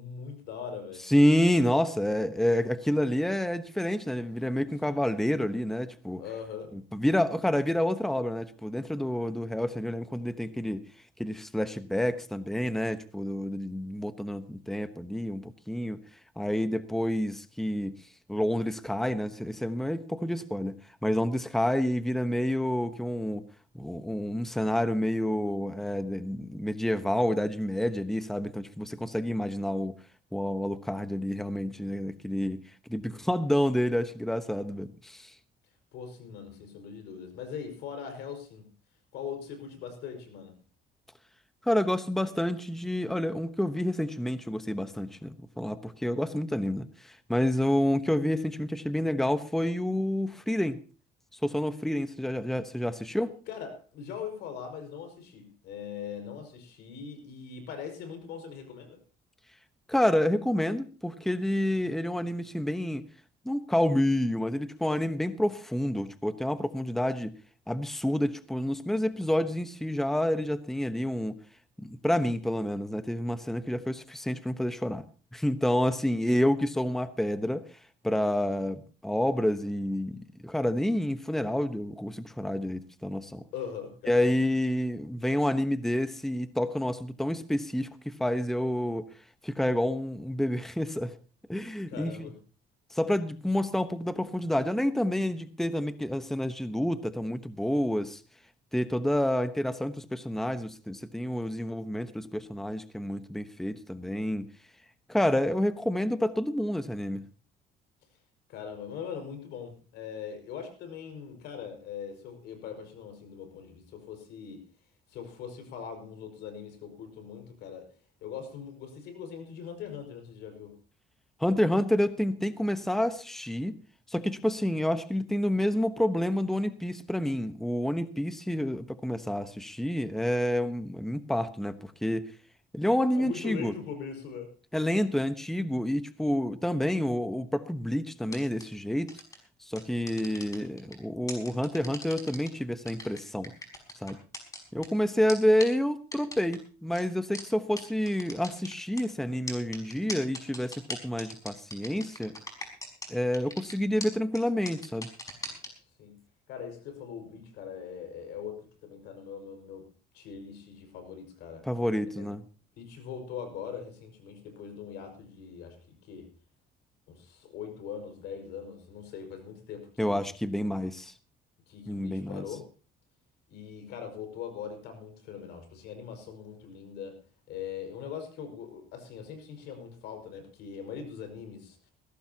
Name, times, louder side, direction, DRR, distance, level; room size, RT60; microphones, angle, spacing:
voice 1, 0.0-1.1 4.6-4.7 6.2-6.8 35.9-38.7 39.1-40.5 53.5-59.0 75.8-76.4 83.5-84.3 91.9-92.4 108.5-114.6 115.1-117.9 118.2-120.8 133.1-134.5 139.9-140.3 156.0-156.2 156.5-159.9 160.1-161.6 162.2-162.3 162.8-166.3 167.1-170.2 171.7-172.7 173.5-177.2 177.5-181.9, left 7 dB, 85° left, 6 dB, 5.5 m, -41 dB
voice 2, 1.1-6.2 6.7-10.8 11.2-16.0 16.4-18.0 18.3-23.4 23.7-30.0 30.3-32.6 32.9-35.3 41.7-50.8 51.4-53.4 59.9-63.0 63.4-67.3 67.7-71.4 71.8-75.0 75.3-77.6 78.0-83.4 84.1-89.1 89.4-91.1 91.5-92.3 92.9-98.2 98.7-104.5 105.1-107.2 121.4-123.8 124.1-132.3 132.7-133.7 134.7-139.1 139.6-143.5 144.0-144.2 144.7-152.3 153.1-155.1 161.7-162.4 170.0-171.1 171.9-172.4, left 1 dB, ahead, 11 dB, 1.1 m, -29 dB
sound 1, 138.3-138.6 139.1-139.3 139.7-140.9 141.3-142.5 142.9-144.9 145.3-145.4 145.6-145.7 146.1-146.6 146.9-147.0 147.3-147.4 147.8-147.9 148.1-149.0 149.5-153.1 153.3-153.7 154.0-154.1 154.3-154.4 154.7-155.7, left 2 dB, 20° left, 5.4 m, -38 dB
20.5 x 17.0 x 2.9 m, 0.36 s
cardioid pair, 110°, 17 cm